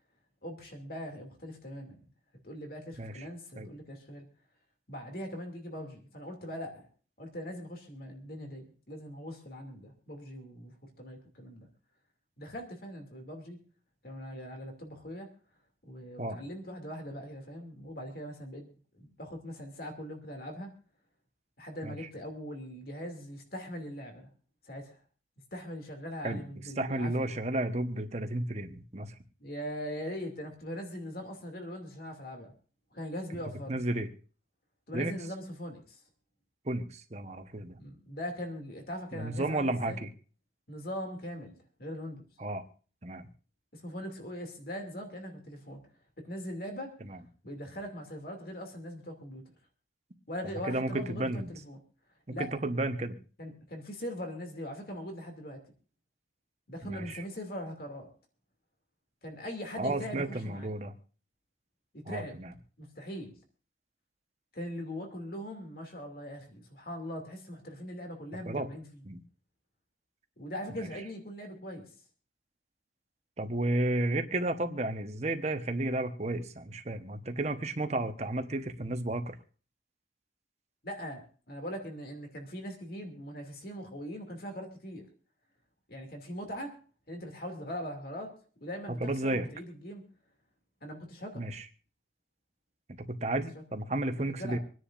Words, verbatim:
اوبشن بقى مختلف تماما. هتقول لي بقى كلاش اوف ماشي كلانس، هتقول حلو. لي كلاش رويال، بعديها كمان جيجي بابجي. فانا قلت بقى لا، قلت انا لازم اخش الم- الدنيا دي، لازم اغوص في العالم ده، بابجي وفورتنايت والكلام ده. دخلت فعلا في بابجي، كان على على لابتوب اخويا، و- اه واتعلمت واحده واحده بقى كده فاهم. وبعد كده مثلا بقيت باخد مثلا ساعه كل يوم كده العبها، لحد ما جبت ماشي اول جهاز يستحمل اللعبه ساعتها، يستحمل يشغلها يعني حلو. ب- يستحمل اللي هو بالعافيه. شغال يا دوب ثلاثين فريم مثلا. يا يا ريت، انا كنت بنزل نظام اصلا غير الويندوز عشان اعرف العبها، وكان الجهاز انت بيقف برضه. بتنزل ايه؟ كنت بنزل نظام لينكس؟ اسمه فونكس. فونكس؟ لا ما اعرفوش ده. ده كان تعرف كان ده على الجهاز نظام عامل ولا ازاي؟ محاكي؟ نظام كامل غير الويندوز، اه تمام. اسمه فونكس او اس. ده نظام كانك بالتليفون بتنزل لعبه، تمام. بيدخلك مع سيرفرات غير اصلا الناس بتوع الكمبيوتر، ولا طب غير ما ولا كده حتى ممكن برضه غير بتوع تتبند، التليفون. ممكن لا، تاخد بان كده. كان كان في سيرفر للناس دي، وعلى فكره موجود لحد دلوقتي. ده كنا بنسميه ماشي. سيرفر الهكرات. كان اي حد اه يترعب سمعت يخش معاه، الموضوع ده. اه يترعب، تمام. مستحيل. كان اللي جواه كلهم ما شاء الله يا اخي سبحان الله، تحس محترفين اللعبه كلها حضرات. متجمعين فيه. مم. وده على فكره يساعدني ماشي. يكون لعب كويس. طب وغير كده، طب يعني ازاي ده يخليه لعبة كويس؟ يعني مش فاهم، ما انت كده مفيش متعة وانت عمال تقتل في الناس بأكر. لا، انا بقول لك ان ان كان في ناس كتير منافسين وقويين، وكان في هكرات كتير. يعني كان في متعه ان انت بتحاول تتغلب على الهكرات، ودايما فقرات بتخسر زيك. وبتعيد الجيم. انا ما كنتش هاكر، ما ماشي. انت كنت كنتش عادي؟ هاكر. طب محمل انا كنت الفونكس بلعب. ليه؟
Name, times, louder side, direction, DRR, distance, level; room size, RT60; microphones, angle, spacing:
voice 1, 0.4-2.0 2.4-4.2 4.9-6.9 7.2-10.7 11.0-11.7 12.4-13.6 14.0-15.3 15.9-20.7 21.6-24.3 24.7-25.0 25.5-27.4 29.4-32.5 32.9-33.8 34.9-36.0 37.8-40.0 40.7-42.2 43.7-45.8 46.2-46.9 47.4-49.4 50.3-51.8 52.3-52.5 53.4-55.6 56.7-58.1 59.2-60.7 61.9-62.4 62.8-63.4 64.5-69.0 70.4-71.9 80.8-85.1 85.9-86.7 87.1-88.3 88.6-90.0 90.8-91.5 93.3-93.6 94.1-94.6, equal, 50° left, 3 dB, 2.6 m, -41 dB
voice 2, 26.8-29.1 33.7-34.1 34.9-35.1 36.7-37.8 39.1-40.1 42.4-42.6 43.0-43.3 47.0-47.2 50.4-51.5 52.3-53.1 56.9-57.2 59.8-60.9 62.1-62.5 68.4-68.7 69.1-69.2 73.4-79.3 89.0-89.5 91.4-91.6 93.0-94.6, right 2 dB, 35° right, 7 dB, 1.1 m, -32 dB
26.5 x 10.0 x 2.6 m, 0.39 s
head